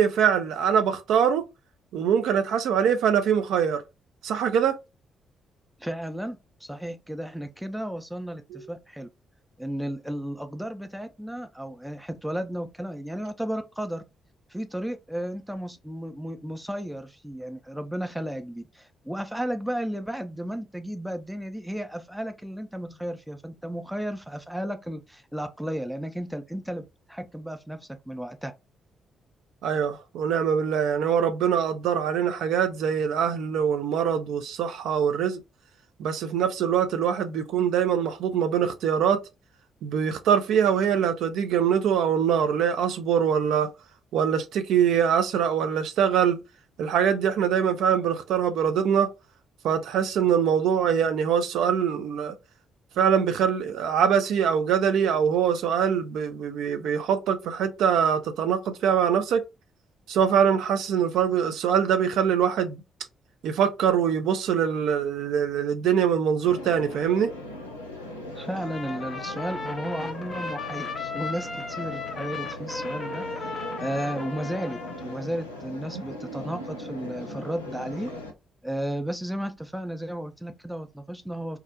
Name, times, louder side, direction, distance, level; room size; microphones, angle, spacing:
voice 1, 0.0-1.4 1.9-3.8 4.2-4.7 8.5-8.7 29.6-35.4 36.0-39.2 39.8-43.7 44.1-46.4 46.8-49.1 49.6-52.3 53.0-59.4 60.1-62.8 63.4-67.3 76.2-76.4, right 8 dB, 65° right, 0.4 m, -23 dB
voice 2, 5.8-9.1 9.6-14.0 14.5-28.5 68.3-74.8 75.0-78.1 78.6-81.6, right 1 dB, 5° right, 0.4 m, -34 dB
sound 1, 66.4-78.3, left 1 dB, 90° left, 0.4 m, -39 dB
Trumpet, 68.6-75.2, left 4 dB, 45° left, 0.6 m, -36 dB
2.4 x 2.0 x 2.7 m
figure-of-eight pair, 40°, 0 cm